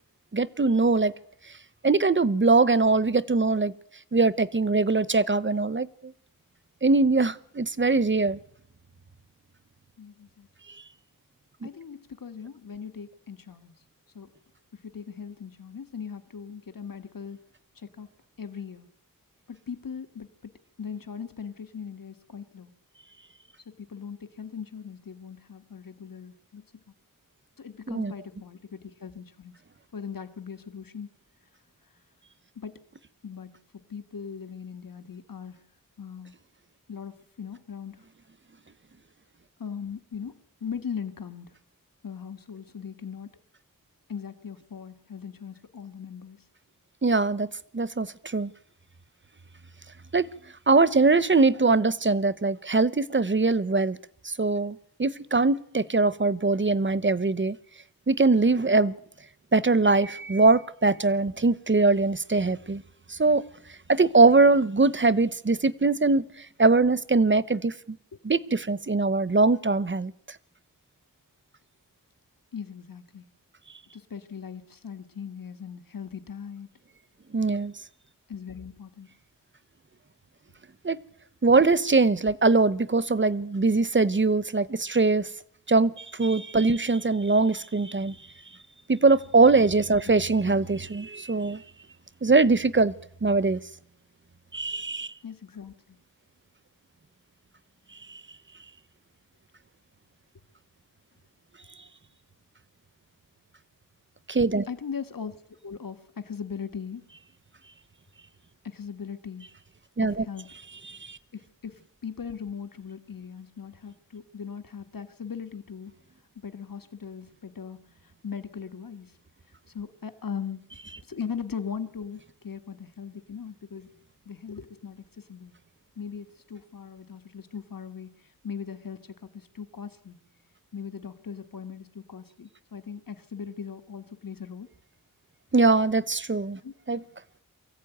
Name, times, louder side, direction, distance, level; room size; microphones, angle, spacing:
voice 1, 0.3-1.1 1.8-3.7 4.1-6.1 6.8-8.4 27.9-28.1 47.0-47.5 47.7-48.5 50.1-50.3 50.7-54.0 54.2-57.6 58.1-58.9 59.5-62.8 63.1-63.4 63.9-66.2 66.6-68.0 68.2-70.1 77.3-77.7 80.8-81.0 81.4-85.3 85.7-88.1 88.9-91.6 92.2-92.9 93.2-93.6 94.5-95.1 98.1-98.2 104.3-104.7 110.0-110.2 110.9-111.2 135.5-136.6 136.9-137.0, right 3 dB, 35° right, 0.8 m, -22 dB
voice 2, 10.0-10.5 11.6-13.7 14.1-14.3 14.7-17.4 17.7-18.1 18.4-18.9 19.5-20.5 20.8-22.7 23.6-26.6 27.6-29.5 29.9-31.1 32.5-32.8 33.2-35.7 36.0-36.3 36.9-38.0 39.6-41.5 42.0-43.3 44.1-46.4 61.4-61.5 72.5-73.3 73.9-76.7 78.3-79.1 90.0-90.1 95.2-96.0 104.7-107.1 108.6-109.6 110.0-110.5 111.3-116.0 116.3-117.9 118.2-119.2 119.7-120.7 121.1-123.9 124.2-125.5 126.0-130.2 130.7-134.7 136.6-136.7, left 7 dB, 70° left, 1.6 m, -39 dB
24.0 x 15.0 x 9.2 m
wide cardioid pair, 80°, 35 cm